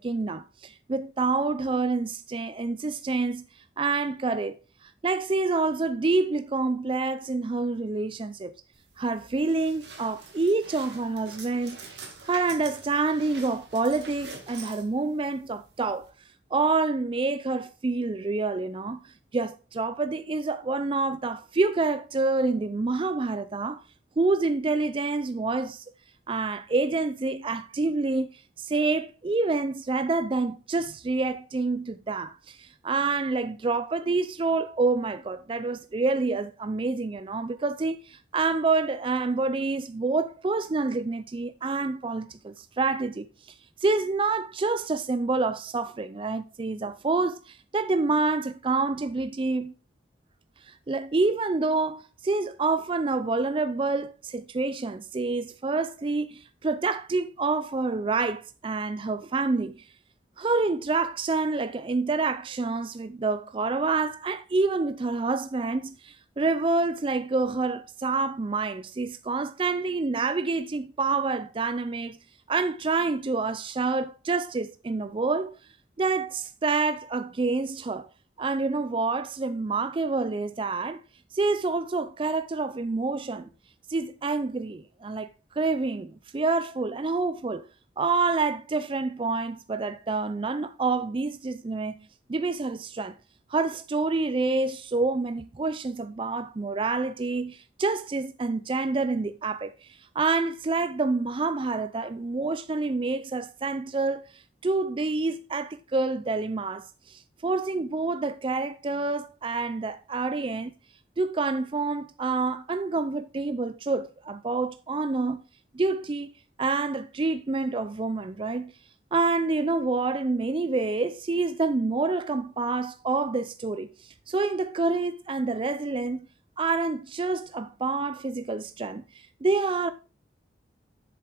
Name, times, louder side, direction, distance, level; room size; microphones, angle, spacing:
voice 1, 0.0-3.4 3.8-4.5 4.8-8.5 9.0-11.8 12.2-16.1 16.5-23.8 24.2-25.8 26.3-43.3 43.8-49.7 50.6-59.8 60.4-72.2 72.5-75.6 76.0-78.1 78.4-81.0 81.3-83.5 83.9-85.3 85.6-87.7 88.0-93.2 93.5-99.9 100.2-110.7 111.2-115.4 115.7-116.3 116.6-118.7 119.1-126.2 126.6-129.9, right 3 dB, 30° right, 0.4 m, -27 dB
sound 1, 8.7-16.1, right 4 dB, 75° right, 2.3 m, -46 dB
7.8 x 7.0 x 4.8 m
head